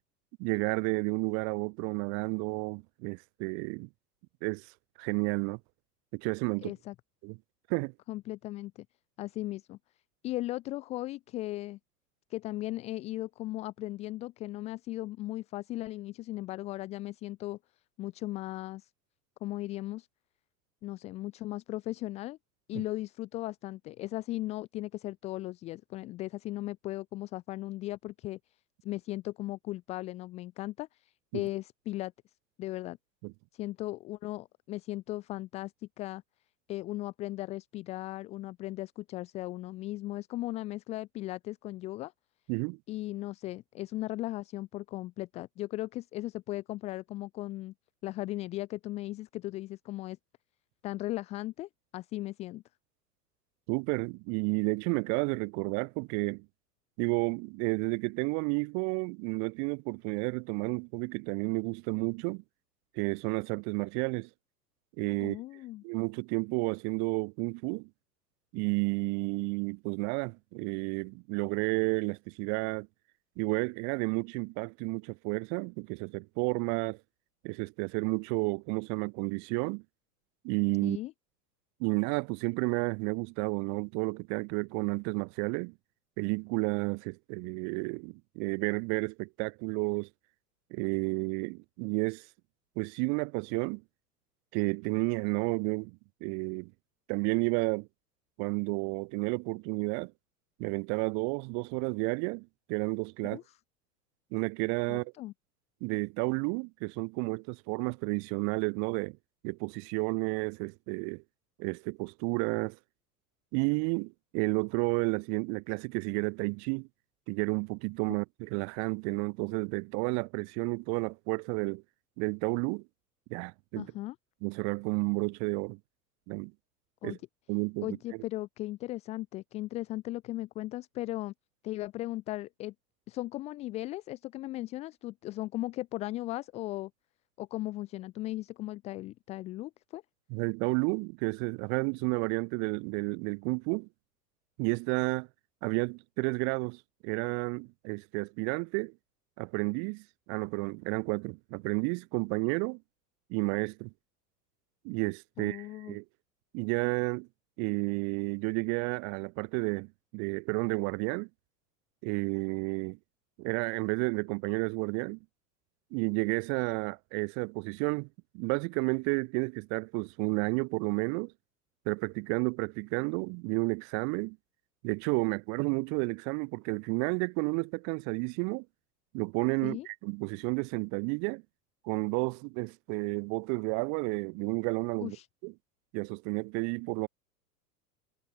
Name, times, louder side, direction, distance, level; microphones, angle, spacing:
voice 1, 0.4-3.9 4.4-4.7 5.0-5.6 6.1-6.7 7.2-7.4 7.7-7.9 22.7-22.8 31.3-31.4 33.2-33.3 42.5-42.8 53.7-56.4 57.0-62.4 63.0-64.3 65.0-65.4 65.8-67.9 68.5-72.9 73.4-77.0 77.4-79.8 80.4-81.0 81.8-85.7 86.2-90.1 90.7-92.2 92.8-93.8 94.5-96.7 97.1-97.9 98.4-100.1 100.6-103.4 104.3-105.1 105.8-109.2 109.4-111.2 111.6-112.8 113.5-116.9 117.3-121.8 122.2-122.8 123.3-123.9 124.4-125.8 126.3-126.5 127.0-127.2 127.5-127.9 140.3-143.9 144.6-145.3 145.6-148.9 149.4-150.0 150.3-152.8 153.3-153.9 154.8-156.0 156.5-157.3 157.6-161.3 162.0-163.0 163.4-165.2 165.9-168.1 168.3-171.3 171.9-174.4 174.8-178.6 179.1-181.4 181.8-185.2 185.4-185.5 185.9-187.1, right 36 dB, 35° right, 0.6 m, -31 dB
voice 2, 6.6-6.9 8.1-8.9 9.2-9.8 10.2-11.8 12.3-17.6 18.0-18.9 19.4-20.1 20.8-22.4 22.7-28.4 28.8-32.1 32.6-33.0 33.5-36.2 36.7-42.1 42.9-47.7 48.0-50.2 50.8-52.6 65.2-65.8 80.8-81.1 103.3-103.4 104.9-105.3 123.8-124.2 127.0-127.2 127.8-131.3 131.6-132.7 133.1-136.9 137.4-140.0 155.4-156.0 179.6-179.9 185.0-185.3, left 17 dB, 15° left, 0.3 m, -37 dB
figure-of-eight pair, 90°, 48 cm